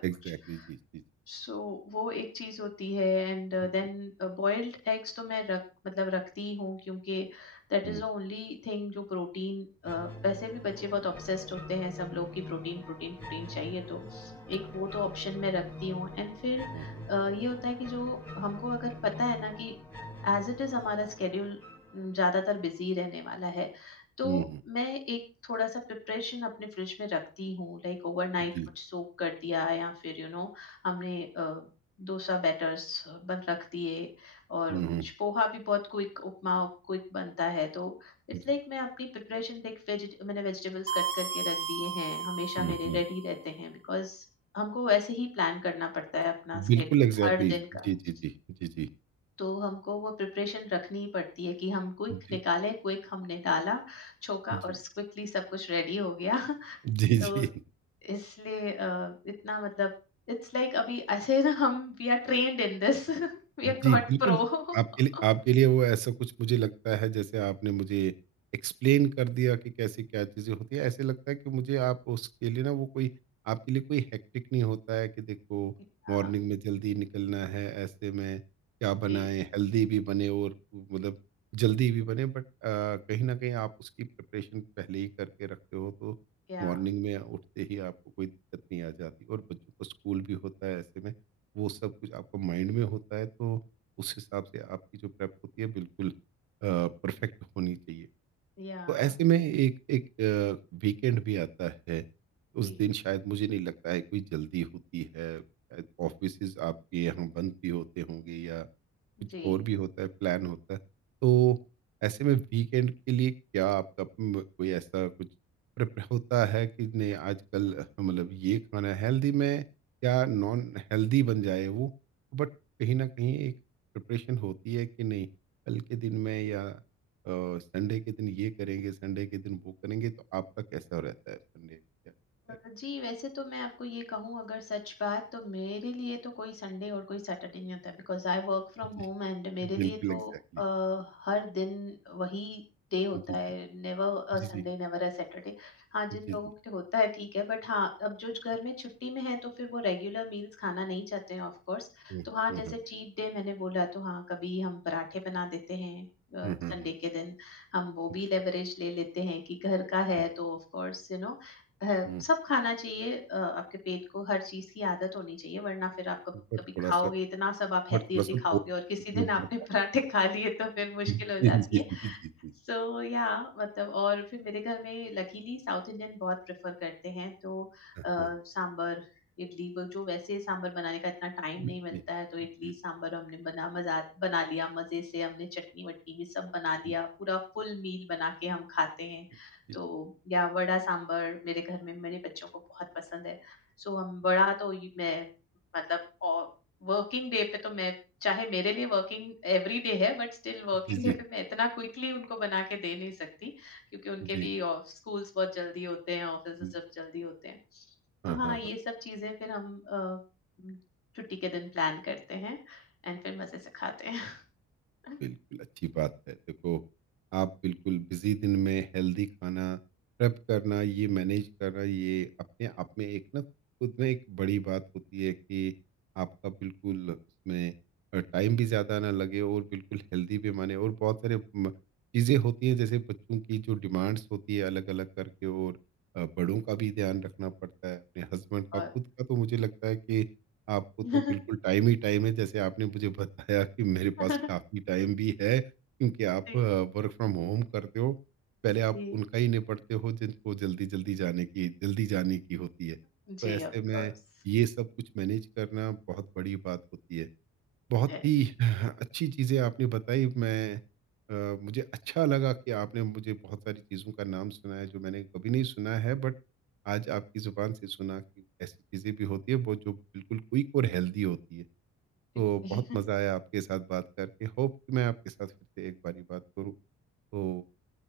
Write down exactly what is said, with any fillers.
Exactly जी, जी। सो वो एक चीज़ होती है। And ji. Then boiled eggs तो मैं रख मतलब रखती हूँ, क्योंकि that is hmm, the only thing जो प्रोटीन, वैसे भी बच्चे बहुत ऑब्सेस्ड होते हैं सब लोग की प्रोटीन प्रोटीन प्रोटीन चाहिए, तो एक वो तो ऑप्शन मैं रखती हूँ। एंड फिर हुँ, अ, ये होता है कि जो हमको अगर पता है ना कि एज इट इज़ हमारा स्केड्यूल ज़्यादातर बिजी रहने वाला है, तो हुँ, हुँ। मैं एक थोड़ा सा प्रिपरेशन अपने फ्रिज में रखती हूँ, लाइक ओवरनाइट जी, कुछ सोक कर दिया, या फिर यू you नो know, हमने अ, डोसा बैटर्स बन रख दिए, और हुँ, हुँ। कुछ पोहा भी बहुत क्विक, उपमा क्विक बनता है, तो इट्स जी, लाइक मैं अपनी प्रिपरेशन, लाइक वेज मैंने वेजिटेबल्स कट करके रख दिए हैं, हमेशा हुँ, मेरे हुँ। रेडी रहते हैं, बिकॉज हमको वैसे ही प्लान करना पड़ता है अपना बिल्कुल स्केड्यूल हर एग्ज़ैक्टली। दिन का। जी, जी, जी। जी, जी। तो हमको वो प्रिपरेशन रखनी ही पड़ती है कि हम क्विक जी, निकाले, क्विक हमने डाला, छोका और जी। क्विकली सब कुछ रेडी हो गया। जी, तो जी। इसलिए अ, इतना मतलब इट्स लाइक अभी ऐसे ना हम we are trained in this we R G, got बिल्कुल। प्रो। आपके लिए आपके लिए वो ऐसा कुछ मुझे लगता है जैसे आपने मुझे एक्सप्लेन कर दिया कि कैसे क्या चीज़ें होती हैं, ऐसे लगता है कि मुझे आप उसके लिए ना वो कोई आपके लिए कोई हेक्टिक नहीं होता है कि देखो मॉर्निंग में जल्दी निकलना है, ऐसे में क्या जी बनाएँ, हेल्दी भी बने और मतलब जल्दी भी बने बट अ, कहीं न कहीं आप उसकी प्रिपरेशन पहले ही करके रखते हो तो या मॉर्निंग में उठते ही आपको कोई दिक्कत नहीं आ जाती और बच्चों को स्कूल भी होता है ऐसे में वो सब कुछ आपका माइंड में होता है तो उस हिसाब से आपकी जो प्रेप होती है बिल्कुल परफेक्ट होनी चाहिए। या तो ऐसे में एक एक वीकेंड भी आता है उस जी दिन शायद मुझे नहीं लगता है कोई जल्दी होती है शायद ऑफिस आपके यहाँ बंद भी होते होंगे या कुछ जी और भी होता है प्लान होता है तो ऐसे में वीकेंड के लिए क्या आपका म, कोई ऐसा कुछ प्रिपेयर होता है कि नहीं आजकल मतलब ये खाना हेल्दी में क्या नॉन हेल्दी बन जाए वो बट कहीं न कहीं एक प्रिपरेशन होती है कि नहीं, कल के दिन में या अ, संडे के दिन ये करेंगे, संडे के दिन वो करेंगे, तो आपका कैसा रहता है संडे क्या अ, है? जी, वैसे तो मैं आपको ये कहूँ, अगर सच बात, तो मेरे लिए तो कोई संडे और कोई सैटरडे नहीं होता, because I work from ji, home, and मेरे लिए बिल्कुल तो एग्ज़ैक्टली। अ, हर दिन वही डे जी, होता जी। है, never a ji, ji. Sunday, never a Saturday. हाँ, जिन जी, लोगों जी। के लिए होता है ठीक है, बट हाँ, अब जो घर में छुट्टी में है तो फिर वो रेगुलर मील्स खाना नहीं चाहते हैं ऑफ कोर्स। हुँ, तो हाँ, हुँ, हुँ। जैसे चीट डे मैंने बोला, तो हाँ, कभी हम पराठे बना देते हैं अ, हुँ, हुँ, हुँ। संडे के दिन। हम वो भी जी। लेवरेज ले लेते हैं कि घर का है, तो ऑफ कोर्स यू नो है, हुँ, सब खाना चाहिए, अ, आपके पेट को हर चीज की आदत होनी चाहिए, वरना फिर आप कभी बट कभी थोड़ा-सा खाओगे इतना सब, आप बट हेल्दी हेल्दी थोड़ा-सा खाओगे और किसी दिन आपने पौष्टिक पराठे खा लिए तो फिर मुश्किल हो जी, जाती है। जी, जी, जी। सो या मतलब, और फिर मेरे घर में लकीली साउथ इंडियन बहुत प्रेफर करते हैं, तो हाँ, हाँ। अ, सांबर, इडली, वो जो वैसे सांबर बनाने का इतना टाइम नहीं जी, मिलता है, तो इडली जी, सांबर हमने बना मजा बना लिया मजे से, हमने चटनी वटनी भी सब बना जी, लिया, पूरा फुल मील बना के हम खाते हैं। जी, तो या वड़ा सांबर मेरे घर में मेरे बच्चों को बहुत पसंद है। सो हम वड़ा तो ये मैं मतलब वर्किंग डे पे तो मैं, चाहे मेरे लिए वर्किंग एवरी डे है, but still ji, working day जी, पे मैं इतना क्विकली उनको बना के दे नहीं सकती, क्योंकि उनके जी। भी स्कूल्स बहुत जल्दी होते हैं, ऑफिस सब जल्दी होते हैं। तो हाँ, हाँ, हाँ, हाँ। ये सब चीजें फिर हम अ, म, छुट्टी के दिन प्लान करते हैं, एंड फिर मजे से खाते हैं। बिल्कुल, अच्छी बात है। देखो, आप बिल्कुल बिज़ी दिन में हेल्दी खाना प्रेप करना, ये मैनेज करना, ये अपने आप में एक ना खुद में एक बड़ी बात होती है कि आपका बिल्कुल उसमें अ, टाइम भी ज़्यादा ना लगे और बिल्कुल हेल्दी भी माने और बहुत सारे म चीज़ें होती हैं, जैसे बच्चों की जो डिमांड्स होती है अलग-अलग करके और अ, बड़ों का भी ध्यान रखना पड़ता है, अपने हस्बैंड का, और खुद का तो मुझे लगता है कि आपको तो बिल्कुल टाइम ही टाइम है, जैसे आपने मुझे बताया कि मेरे पास काफ़ी टाइम भी है क्योंकि आप जी वर्क फ्रॉम होम करते हो। पहले आप जी उनका ही निपटते हो जिनको जल्दी-जल्दी जाने की जल्दी जाने की होती है। तो जी ऑफ ऐसे में कोर्स। ये सब कुछ मैनेज करना बहुत बड़ी बात होती है। बहुत ही अच्छी चीज़ें आपने बताई। मैं अ, मुझे अच्छा लगा कि आपने मुझे बहुत सारी चीज़ों का नाम सुनाया जो मैंने कभी नहीं सुना है बट आज आपकी ज़ुबान से सुना कि ऐसी चीज़ें भी होती है वो जो बिल्कुल क्विक और हेल्दी होती है। तो बहुत मज़ा आया आपके साथ बात करके। होप कि मैं आपके साथ फिर से एक बारी बात करूँ। तो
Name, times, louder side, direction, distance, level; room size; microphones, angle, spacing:
voice 1, 0.0-0.8 7.8-8.0 16.7-16.8 24.2-24.6 28.5-28.7 34.7-35.0 38.3-38.4 42.6-43.0 46.5-47.5 47.8-48.3 48.6-48.9 52.1-52.4 54.5-54.8 56.8-57.5 63.6-64.4 64.7-68.1 68.6-73.1 73.5-74.1 74.5-75.7 76.1-78.4 78.8-81.2 81.5-84.1 84.3-86.1 86.6-87.9 88.2-88.3 88.7-91.1 91.6-93.6 94.0-95.3 95.6-96.1 96.6-98.1 98.9-102.0 102.5-105.4 105.7-108.7 109.4-110.8 111.2-111.6 112.0-115.1 115.8-119.6 120.0-121.9 122.3-122.5 122.8-123.5 124.1-125.3 125.7-126.8 127.2-130.4 130.7-131.8 132.5-132.6 139.6-140.2 140.5-140.6 143.3-143.4 144.5-144.6 146.3-146.4 152.1-152.6 156.4-156.9 162.1-162.2 166.5-166.9 167.9-168.6 169.1-169.5 171.1-172.5 178.0-178.3 181.6-182.0 182.6-182.7 189.7-189.8 200.9-201.1 204.2-204.5 206.6-206.7 208.2-208.6 215.2-216.3 216.6-216.8 217.3-219.8 220.2-222.3 222.6-223.4 223.8-224.8 225.1-225.7 226.2-227.2 227.5-227.7 228.1-231.7 232.1-233.0 233.3-235.8 236.1-237.5 237.8-240.3 240.7-245.6 246.0-248.2 248.6-253.0 253.4-254.1 254.4-254.9 255.1-256.8 257.1-257.3 257.9-260.8 261.3-266.3 266.9-268.2 268.6-271.6 272.4-275.5 275.8-276.7 277.3-277.6, right 13 dB, 85° right, 0.9 m, -30 dB
voice 2, 1.3-5.6 5.9-19.7 20.2-21.6 21.9-25.8 26.1-31.7 32.0-38.1 38.5-44.2 44.5-46.8 47.2-47.7 49.4-54.9 55.2-56.8 57.2-57.4 58.0-59.9 60.3-64.8 76.0-76.3 79.1-79.3 86.5-86.8 98.6-99.0 102.6-102.8 109.3-109.5 132.5-140.3 140.6-142.6 142.9-156.1 156.3-166.2 166.8-168.8 169.1-172.2 172.7-176.4 176.6-179.0 179.4-192.8 193.1-195.3 195.7-196.5 196.8-197.9 198.2-203.2 203.4-207.8 208.3-210.2 210.6-210.8 211.1-213.5 213.7-214.4 215.0-215.2 238.7-238.9 241.0-241.3 244.3-244.4 246.5-246.6 248.9-249.1 253.3-254.1 258.1-258.2 272.6-273.0, left 4 dB, 45° left, 3.7 m, -33 dB
sound 1, 9.8-22.8, left 1 dB, 5° left, 6.0 m, -45 dB
sound 2, 40.9-43.2, right 7 dB, 35° right, 2.9 m, -34 dB
20.5 x 8.4 x 3.0 m
cardioid pair, 90°, 30 cm